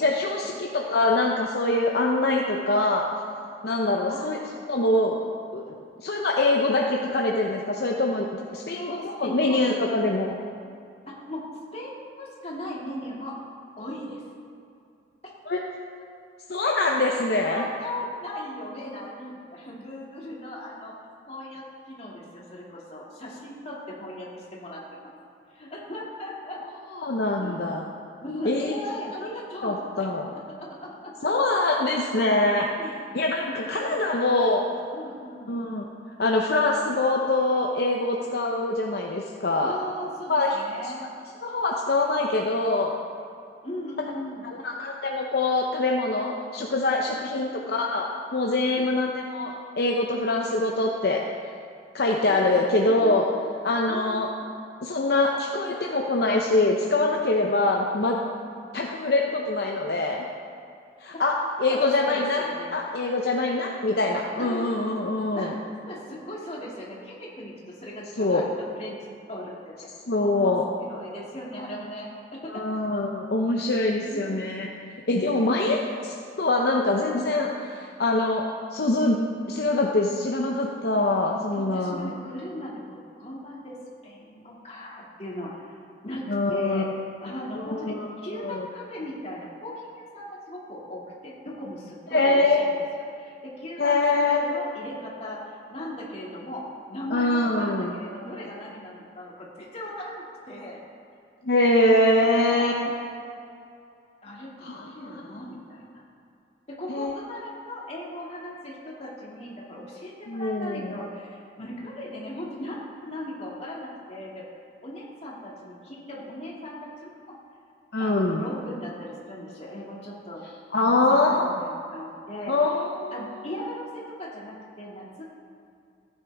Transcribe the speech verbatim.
じゃあ、標識とか、なんかそういう案内とか、なんだろう、そういうそういうのも、うそういうのは英語だけ書かれてるんですか？それとも、スペイン語スペイン語。のメニューとかでも。あ、もうスペイン語しかないメニューも多いです。え、そうなんですね。わかんないよね、何みたいな。Google のあの翻訳機能ですよ、それこそ。写真撮って翻訳してもらってます。そうなんだ。うん、ええー、知 エーアイ ありがとうらなかっって。た。そうなんですね。いや、なんかカナダも、うんうん。うん、あの、フランス語と英語を使うじゃないですか。ああ、そうでまあ、すね。東の、西の方は使わないけど、うんただ、うんうん。まあ、なんでもこう、食べ物、食材、食品とか、もう全部なんでも英語とフランス語とって書いてあるそうですけど、ね。あうんの、そんな聞こえても来ないし、使わなければ全く触れることないので、あ、英語じゃないな、そうですよね。あ、英語じゃないな、みたいな。うんううん。んうんうん。なんかすごいそうですよね。ケベックに行くとそれがガラッそう。とフレンチに変わるってね。面そう。白いですよね、あれもね。うん、面白いですよね。え、でもマイアミの外はなんか全然、あの、想像してなかったです。知らなかった。そんな。私もね、来るまでここまでスペイン語かっていうのはなくうん。て、あの、本当にキューバカフェみたいなコーヒー屋さんはすごく多くて、どこもすっへごい美味しいんえ、ですよ。で、キューへバンスタイルのえ、入れ方なんだけれども、名う前はわかるんだん。けれど、どれが何なのか全然わからなくて、へえ、あれってどういうのみたいな。で、こへえ、こ生まれの英語を話す人たちに、だから教えてもらわないうん。と、もうね、カフェでね、本当に何何か分からなくて、で、お姉さんたちに聞いても、お姉さんたちも、うあの、ブん。ロークンだったりするんですよ。英語ちょっと話せないみあたいな感じあ、で、あの、あ嫌がらせとかじゃなくて、夏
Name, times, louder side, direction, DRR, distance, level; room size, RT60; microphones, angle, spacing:
voice 1, 0.0-3.1 3.6-4.4 4.7-5.2 5.5-8.3 8.5-10.4 15.5-15.6 16.5-17.6 27.0-27.9 28.5-28.7 29.6-30.3 31.2-32.7 33.1-34.6 35.5-35.9 36.2-39.8 40.3-40.6 40.8-40.9 41.4-42.9 44.4-48.1 48.3-51.2 51.9-53.2 53.6-54.3 54.8-58.2 58.7-60.2 61.0-62.4 62.7-65.6 68.2-68.4 70.1-70.6 72.5-74.7 75.1-78.4 78.7-79.2 79.5-82.1 86.3-86.9 87.6-88.1 88.4-88.7 92.1-92.6 93.8-94.5 97.1-97.9 101.4-102.9 104.6-105.2 106.9-107.1 110.3-110.9 117.9-118.4 120.7-121.5 122.5-123.2, left 2 dB, 60° left, 0 dB, 0.7 m, -24 dB
voice 2, 4.1-4.6 8.7-9.6 11.1-13.4 13.8-14.2 17.5-20.9 21.3-25.1 25.5-26.6 27.4-27.6 28.2-30.1 30.6-31.1 32.5-32.9 33.6-35.6 39.6-41.1 43.6-44.5 47.1-47.8 52.3-53.4 53.9-54.5 61.1-61.2 61.6-62.8 64.4-65.6 65.9-69.9 70.2-70.5 70.9-72.8 74.1-74.3 81.3-83.8 84.0-85.8 86.0-86.9 87.2-87.9 88.2-92.7 93.1-100.8 102.2-102.7 104.2-106.0 106.7-114.4 114.8-117.3 118.0-120.4 120.7-122.5 123.1-125.2, left 1 dB, 35° left, -4 dB, 2.3 m, -38 dB
15.0 x 9.3 x 3.5 m, 2.5 s
head